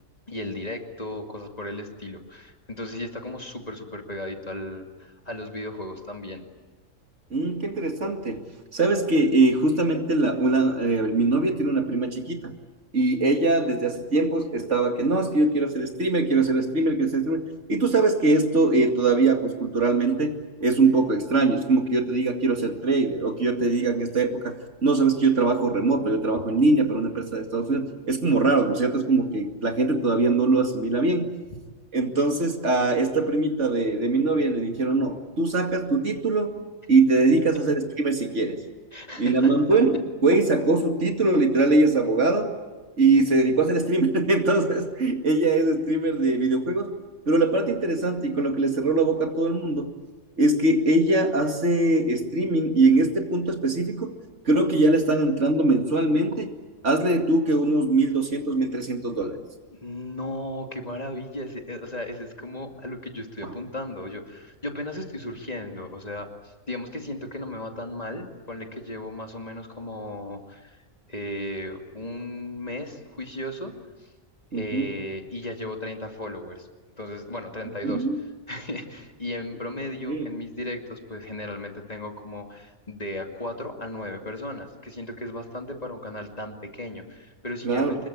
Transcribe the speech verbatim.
y el directo, cosas por el estilo. Entonces sí está como súper, súper pegadito al, a los videojuegos también. Mm, qué interesante. Sabes que eh, justamente la, una, eh, mi novia tiene una prima chiquita y ella desde hace tiempos estaba que no, es que yo quiero ser streamer, quiero ser streamer, quiero ser streamer. Y tú sabes que esto eh, todavía, pues culturalmente, es un poco extraño. Es como que yo te diga quiero ser trader o que yo te diga que en esta época, no sabes que yo trabajo remoto, yo trabajo en línea para una empresa de Estados Unidos. Es como raro, ¿no es cierto? Es como que la gente todavía no lo asimila bien. Entonces a esta primita de, de mi novia le dijeron, no, tú sacas tu título y te dedicas a ser streamer si quieres. Y la man, bueno, güey, sacó su título, literal, ella es abogada y se dedicó a ser streamer. Entonces ella es streamer de videojuegos. Pero la parte interesante y con lo que le cerró la boca a todo el mundo es que ella hace streaming y en este punto específico creo que ya le están entrando mensualmente, hazle tú que unos mil doscientos, mil trescientos dólares. No, qué maravilla. ese- eh, O sea, ese es como a lo que yo estoy apuntando. Yo, yo apenas estoy surgiendo. O sea, digamos que siento que no me va tan mal. Ponle que llevo más o menos como eh, un mes juicioso Ujú, eh, y ya llevo treinta followers. Entonces, bueno, treinta y dos. ujú, Y en promedio, en sí, mis directos, pues generalmente tengo como de a cuatro a nueve personas, que siento que es bastante para un canal tan pequeño. Pero si ya me, claro.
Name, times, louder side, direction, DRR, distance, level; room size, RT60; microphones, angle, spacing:
voice 1, 0.3-6.4 38.9-39.8 59.7-70.8 71.1-73.7 74.0-74.1 74.5-76.7 77.0-78.1 78.5-88.1, left 1 dB, 30° left, 3 dB, 2.6 m, -35 dB
voice 2, 7.3-8.4 8.7-12.5 12.9-20.3 20.6-24.6 24.8-31.3 31.9-36.5 36.9-38.6 39.2-42.5 43.0-46.9 47.3-49.9 50.4-54.1 54.5-56.5 56.8-59.4 74.5-74.9 77.8-78.2 80.1-80.3 87.6-88.0, right 2 dB, 65° right, 4 dB, 2.6 m, -22 dB
26.0 x 22.5 x 8.7 m, 1.3 s
omnidirectional pair, 1.3 m